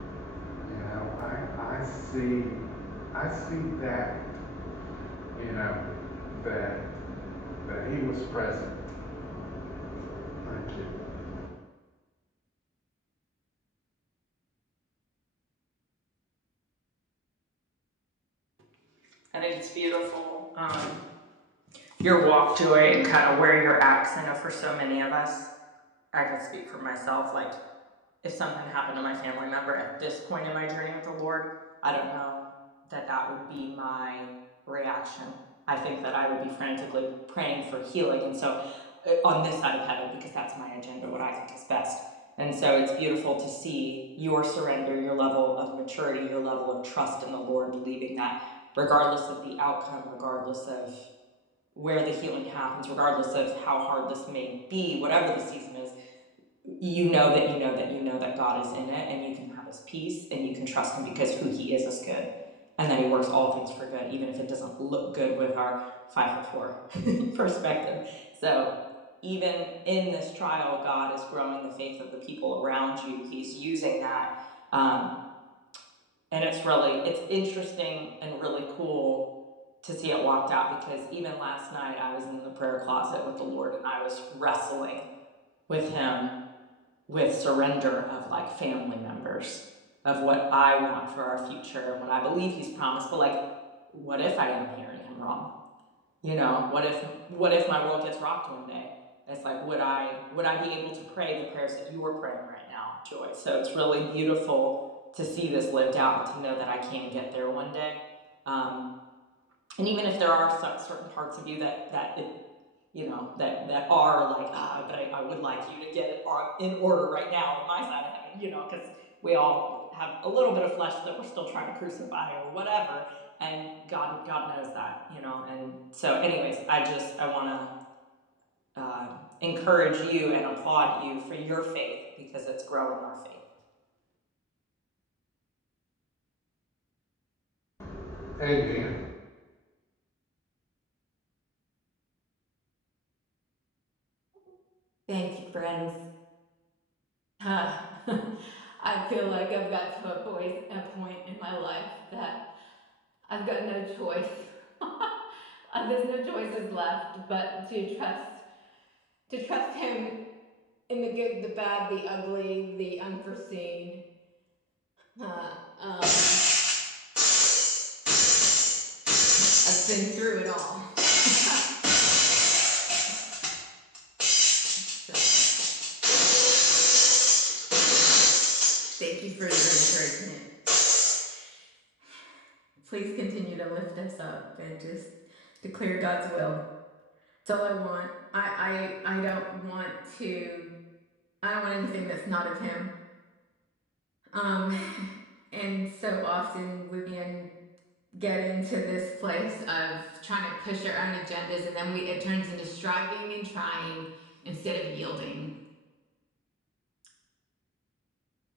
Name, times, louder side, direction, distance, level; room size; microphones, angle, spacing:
voice 1, 0.0-11.5 137.8-139.1, equal, 15° left, 0.9 m, -34 dB
voice 2, 19.3-21.0 21.7-25.4 26.1-27.5 28.2-31.5 31.8-32.5 32.9-34.3 34.7-35.3 35.7-41.9 42.4-48.4 48.7-51.0 51.8-56.1 56.6-62.3 62.8-65.8 66.1-68.7 69.2-74.3 74.7-75.1 76.3-79.2 79.8-85.0 85.7-86.3 87.1-89.6 90.0-93.3 93.9-95.5 96.2-98.9 99.3-104.7 105.1-108.0 108.5-108.8 109.8-112.3 112.9-118.8 119.2-123.0 123.4-127.7 128.8-129.1 129.4-132.0 132.3-133.1, right 2 dB, 75° right, 0.6 m, -28 dB
voice 3, 145.5-145.9 147.4-147.8 148.1-151.9 152.1-152.3 153.3-154.3 154.8-158.2 159.3-160.1 160.9-164.0 165.2-166.4 169.6-170.9 171.2-171.6 175.1-175.4 179.0-180.4 181.1-181.5 182.1-182.3 182.9-185.0 185.6-186.6 187.5-188.1 188.3-190.7 191.4-192.9 194.3-195.2 195.5-197.5 198.1-204.0 204.4-205.5, right 1 dB, 30° right, 0.6 m, -32 dB
sound 1, 166.0-166.8 167.2-170.6 171.0-173.5 173.9-179.0 179.4-180.2 180.7-181.2, left 1 dB, 5° right, 1.1 m, -22 dB
5.5 x 3.3 x 2.3 m
head